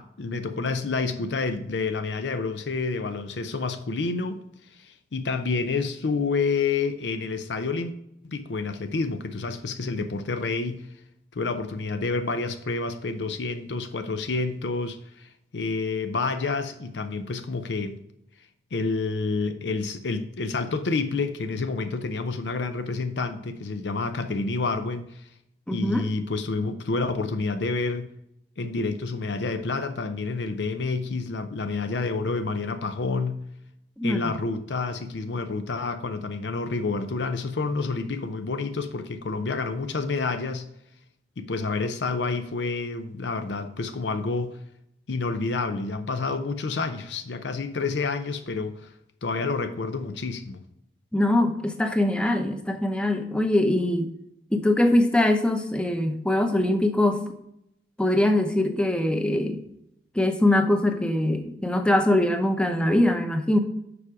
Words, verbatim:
me tocó la, la disputa de, de la medalla de bronce de baloncesto masculino, y también estuve en el Estadio Olímpico en atletismo, que tú sabes pues, que es el deporte rey. Tuve la oportunidad de ver varias pruebas, pues doscientos, cuatrocientos, eh, vallas, y también pues como que el, el, el, el salto triple, que en ese momento teníamos una gran representante que se llama Caterina Ibargüen, uh-huh. y pues tuvimos, tuve la oportunidad de ver en directo su medalla de plata, también en el B M X, la, la medalla de oro de Mariana Pajón, uh-huh. en la ruta, ciclismo de ruta, cuando también ganó Rigoberto Urán. Esos fueron unos olímpicos muy bonitos porque Colombia ganó muchas medallas, y pues haber estado ahí fue, la verdad, pues como algo inolvidable. Ya han pasado muchos años, ya casi trece años, pero todavía lo recuerdo muchísimo. No, está genial, está genial. Oye, y, y tú que fuiste a esos eh, Juegos Olímpicos, ¿podrías decir que, que es una cosa que, que no te vas a olvidar nunca en la vida, me imagino?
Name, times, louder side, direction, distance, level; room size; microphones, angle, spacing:
voice 1, 0.0-4.5 4.8-7.9 8.2-10.8 11.3-18.0 18.7-25.3 25.7-28.1 28.6-33.4 34.0-40.6 41.4-44.6 45.1-48.9 49.2-50.6, left 4 dB, 85° left, 0.6 m, -29 dB
voice 2, 25.7-26.1 34.0-34.2 51.1-54.1 54.5-57.2 58.0-59.6 60.2-63.6, left 1 dB, 5° left, 0.6 m, -22 dB
7.0 x 4.9 x 4.8 m
head